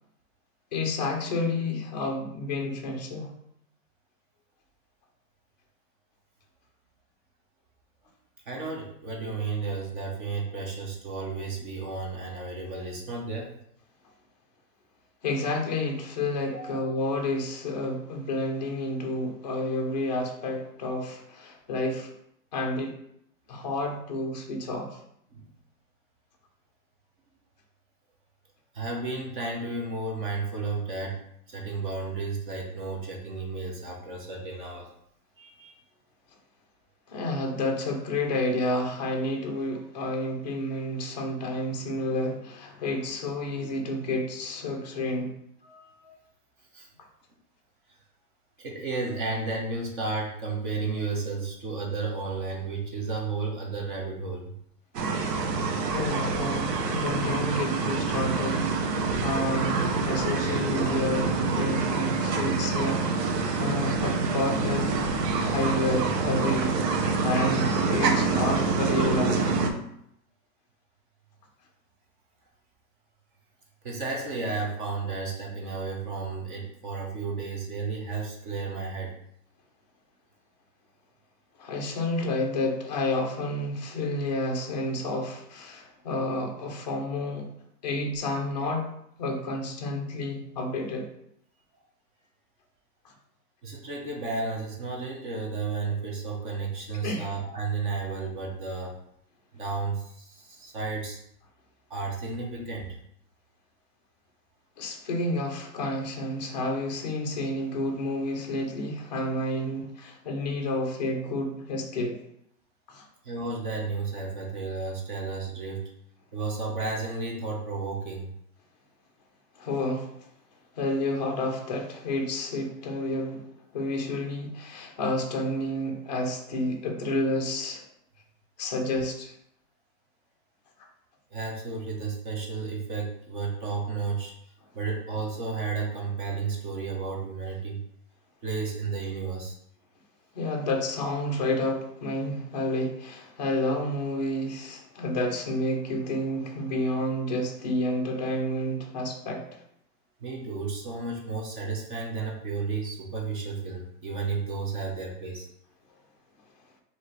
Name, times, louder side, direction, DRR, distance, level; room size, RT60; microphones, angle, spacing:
voice 1, 0.7-3.4 15.2-22.1 22.5-23.0 23.5-25.0 37.1-45.4 55.9-63.1 63.6-65.1 65.4-66.8 67.2-69.5 81.6-87.5 87.8-88.9 89.2-91.1 93.0-93.1 97.0-97.3 104.8-112.2 112.9-113.1 119.6-120.1 120.7-123.4 123.7-127.8 128.6-129.3 140.3-149.6, left 1 dB, 30° left, 2 dB, 0.4 m, -30 dB
voice 2, 8.5-13.5 16.5-16.7 25.3-25.5 28.7-31.2 31.5-34.9 35.4-35.8 40.2-40.3 43.6-43.7 45.6-46.2 46.7-46.9 48.6-54.5 73.8-79.1 93.6-98.9 99.5-101.2 101.9-102.9 113.2-115.8 116.3-118.3 131.3-134.3 134.7-137.8 138.4-139.6 150.2-155.5, right 4 dB, 30° right, -1 dB, 0.8 m, -32 dB
sound 1, 54.9-69.7, right 4 dB, 75° right, 0.8 m, -26 dB
4.6 x 2.7 x 3.0 m, 0.73 s
hypercardioid pair, 155°, 49 cm